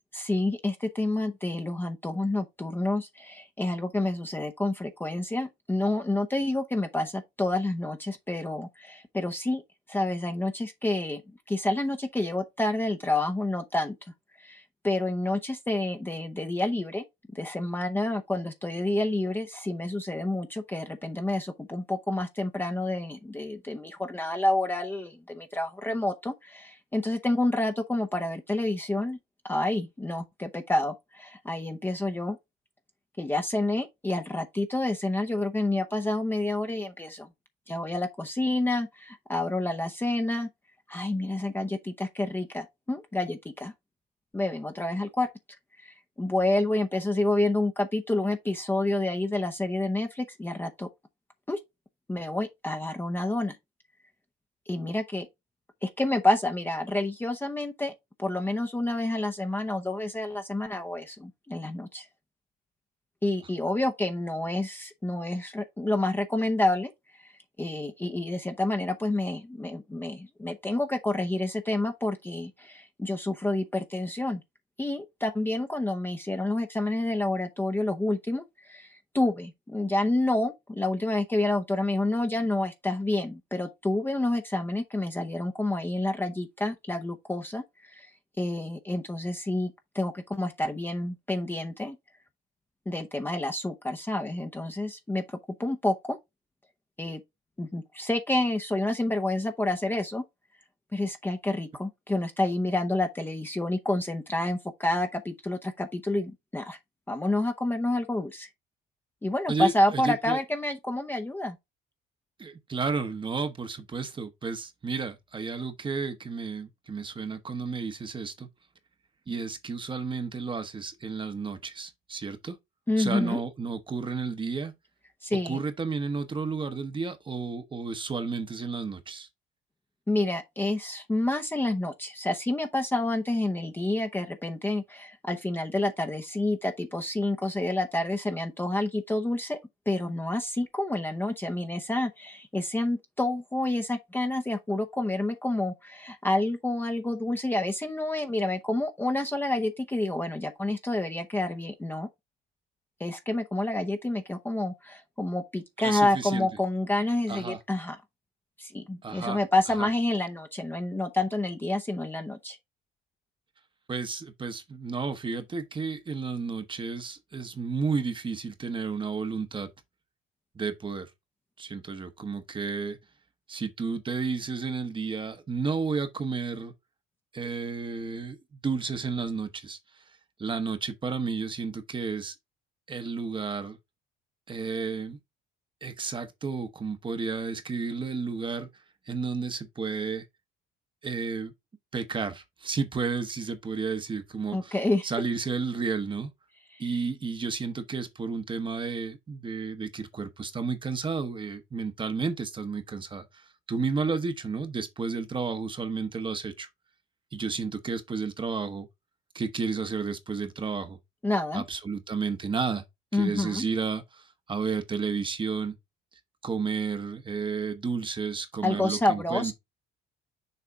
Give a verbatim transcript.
Sí, este tema de los antojos nocturnos es algo que me sucede con frecuencia. No, no te digo que me pasa todas las noches, pero, pero sí, sabes, hay noches que, quizás las noches que llego tarde del trabajo, no tanto, pero en noches de, de, de día libre, de semana, cuando estoy de día libre, sí me sucede mucho que de repente me desocupo un poco más temprano de, de de mi jornada laboral, de mi trabajo remoto, entonces tengo un rato como para ver televisión. Ay, no, qué pecado. Ahí empiezo yo, que ya cené y al ratito de cenar, yo creo que ni ha pasado media hora y empiezo. Ya voy a la cocina, abro la alacena. Ay, mira esas galletitas, qué rica. ¿M? Galletica. Me vengo otra vez al cuarto. Vuelvo y empiezo, sigo viendo un capítulo, un episodio de ahí de la serie de Netflix y al rato, uy, me voy, agarro una dona. Y mira que es que me pasa, mira, religiosamente, por lo menos una vez a la semana o dos veces a la semana hago eso en las noches. Y, y obvio que no es, no es re- lo más recomendable. Eh, y, y de cierta manera, pues me, me, me, me tengo que corregir ese tema porque yo sufro de hipertensión. Y también cuando me hicieron los exámenes de laboratorio, los últimos, tuve, ya no, la última vez que vi a la doctora me dijo, no, ya no, estás bien, pero tuve unos exámenes que me salieron como ahí en la rayita, la glucosa, eh, entonces sí tengo que como estar bien pendiente del tema del azúcar, ¿sabes? Entonces me preocupa un poco, eh, ujú, sé que soy una sinvergüenza por hacer eso, pero es que ay, qué rico, que uno está ahí mirando la televisión y concentrada, enfocada, capítulo tras capítulo y nada, vámonos a comernos algo dulce. Y bueno, Oye, pasaba por oye, acá a ver pero qué me, ay- cómo me ayuda. claro, no, por supuesto. Pues mira, hay algo que, que me, que me suena cuando me dices esto, y es que usualmente lo haces en las noches, ¿cierto? O sea, Ujú, no, no ocurre en el día. sí, ¿Ocurre también en otro lugar del día o, o usualmente es en las noches? mira, es más en las noches. O sea, sí me ha pasado antes en el día que de repente al final de la tardecita, tipo cinco o seis de la tarde, se me antoja alguito dulce, pero no así como en la noche. A mí esa, ese antojo y esas ganas de, a juro, comerme como algo, algo dulce. Y a veces no es, mira, me como una sola galletita y digo, bueno, ya con esto debería quedar bien. No, es que me como la galleta y me quedo como, como Es picada, como suficiente. con ganas de seguir. Ajá, Ajá, sí, eso me ajá, pasa más ajá. es en la noche, no, en- no tanto en el día, sino en la noche. Pues, pues no, fíjate que en las noches es muy difícil tener una voluntad de poder, siento yo, como que si tú te dices en el día, no voy a comer eh, dulces en las noches, la noche para mí yo siento que es el lugar eh, exacto, o como podría describirlo, el lugar en donde se puede eh, pecar, si puede, si se podría decir, como Ok, salirse del riel, ¿no? Y, y yo siento que es por un tema de, de- de que el cuerpo está muy cansado, eh, mentalmente estás muy cansada. Tú misma lo has dicho, ¿no? Después del trabajo usualmente lo has hecho. Y yo siento que después del trabajo, ¿qué quieres hacer después del trabajo? nada. Absolutamente nada. Quieres es Ujú, ir a, a ver televisión, comer eh, dulces, comer algo lo que sabroso. encuentres.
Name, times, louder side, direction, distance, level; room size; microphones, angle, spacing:
voice 1, 0.1-9.6 9.9-11.2 11.5-14.0 14.4-17.0 17.3-29.2 29.5-32.4 33.2-37.3 37.7-40.5 40.9-43.7 44.3-45.3 45.8-50.9 51.5-51.6 52.1-53.6 54.7-55.3 55.8-57.9 58.2-62.1 63.2-66.9 67.2-67.3 67.6-74.4 74.8-88.1 88.4-92.0 92.9-95.2 95.6-96.2 97.0-97.2 97.6-100.2 100.9-106.8 107.1-108.5 109.2-111.6 122.9-123.4 125.2-125.6 130.1-139.6 139.9-152.1 153.0-158.0 158.6-162.6 194.5-195.1 196.7-196.8 211.2-211.6 213.1-213.7 218.6-219.5, left 2 dB, 10° left, 0.7 m, -29 dB
voice 2, 109.5-110.4 112.4-118.5 119.3-122.6 123.0-124.7 125.4-129.3 155.8-156.5 157.3-157.6 159.0-159.4 159.8-159.9 163.9-169.7 170.5-171.1 171.6-173.0 173.5-176.7 177.3-178.4 178.6-179.8 180.4-182.3 182.9-183.8 184.5-185.2 185.8-188.7 189.1-190.2 191.0-191.5 191.9-194.8 195.0-196.3 196.8-206.7 207.3-208.9 209.3-211.0 211.5-212.8 213.1-215.7 216.4-219.5, right 5 dB, 25° right, 0.9 m, -32 dB
6.8 x 4.1 x 3.5 m
cardioid pair, 115°, 20 cm